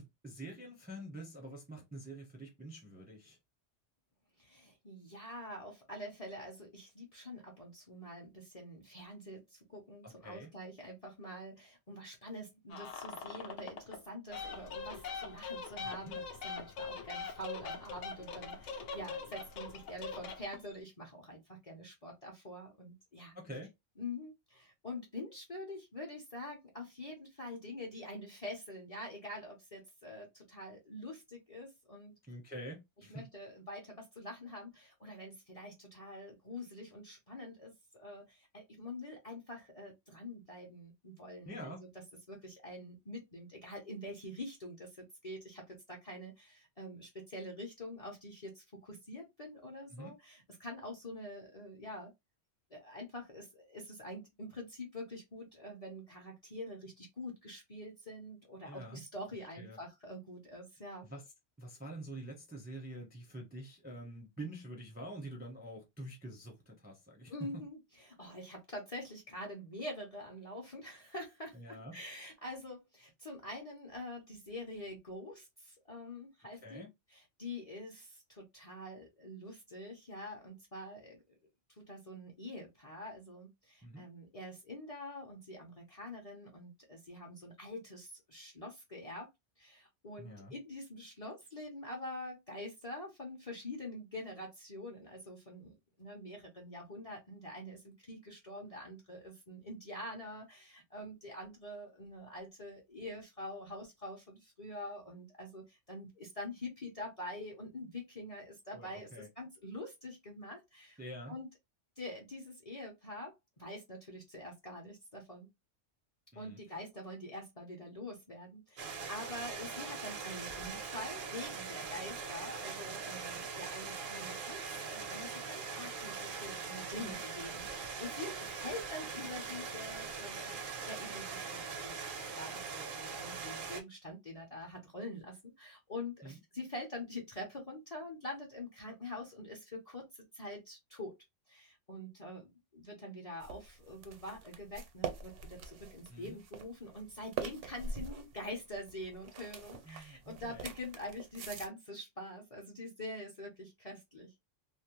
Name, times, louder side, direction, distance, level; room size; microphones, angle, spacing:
voice 1, 0.0-3.4 10.0-10.5 15.8-16.2 23.3-23.7 32.3-33.3 41.5-41.8 49.9-50.2 58.6-59.0 59.3-59.8 61.0-61.3 61.6-67.6 71.5-72.0 76.5-76.9 83.8-84.1 90.2-90.5 108.7-109.3 111.0-111.4 116.3-116.6 127.0-127.2 136.2-136.4 146.1-146.4 149.8-150.7, right 1 dB, 10° right, 0.4 m, -47 dB
voice 2, 4.4-23.4 24.0-32.2 33.1-41.9 42.3-52.1 52.7-61.1 67.3-76.8 77.1-81.2 81.8-89.3 89.6-111.0 111.3-111.5 112.0-115.5 116.4-141.1 141.5-154.3, left 1 dB, 40° left, 0.6 m, -46 dB
sound 1, 12.7-14.0 14.3-20.7, left 5 dB, 75° left, 0.9 m, -43 dB
sound 2, 118.8-133.8, right 5 dB, 60° right, 0.6 m, -42 dB
sound 3, 143.4-151.7, right 5 dB, 80° right, 0.9 m, -44 dB
2.5 x 2.0 x 2.8 m
omnidirectional pair, 1.2 m